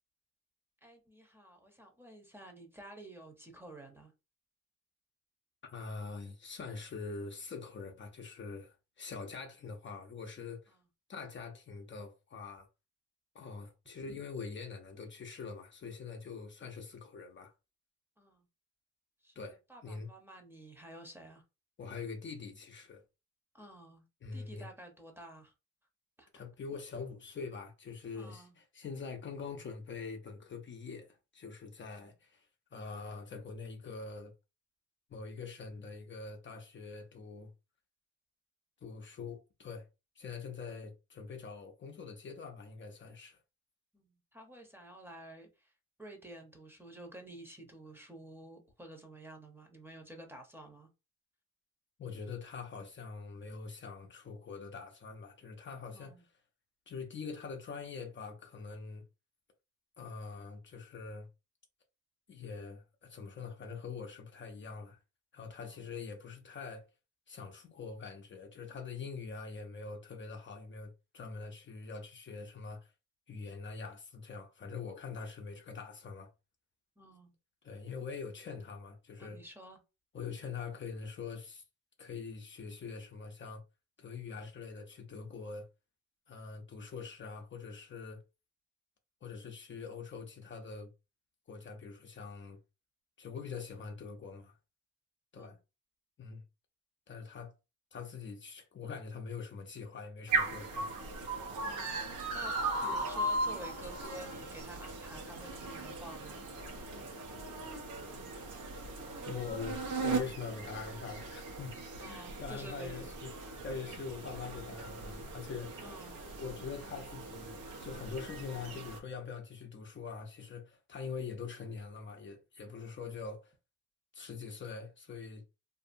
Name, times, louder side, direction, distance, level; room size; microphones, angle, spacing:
voice 1, 0.8-4.1 10.7-10.8 18.2-18.4 19.2-21.4 23.5-24.0 24.3-25.5 26.2-26.3 28.1-28.6 43.9-45.7 46.0-50.9 55.9-56.2 65.6-65.9 77.0-77.3 79.2-79.8 95.3-95.6 101.6-102.0 102.3-102.5 102.8-106.4 112.0-113.1 115.8-116.3, right 1 dB, 5° right, 0.8 m, -51 dB
voice 2, 5.7-10.7 11.1-12.7 13.3-17.5 19.4-20.1 21.8-23.0 24.2-24.7 26.3-32.5 32.7-34.3 35.1-37.5 38.8-39.9 40.2-43.4 52.0-56.2 56.9-59.0 60.0-61.3 62.3-65.0 65.3-66.8 67.3-72.9 73.3-76.3 77.6-79.4 80.1-81.6 82.0-83.6 84.0-85.7 86.3-88.2 89.2-90.9 91.5-92.6 93.2-94.5 95.3-95.6 96.2-96.4 97.1-97.5 97.9-100.9 109.3-115.8 116.4-123.5 124.1-125.4, left 5 dB, 40° left, 0.6 m, -44 dB
sound 1, 100.3-119.0, right 3 dB, 80° right, 0.9 m, -38 dB
2.6 x 2.5 x 2.5 m
cardioid pair, 90°, 30 cm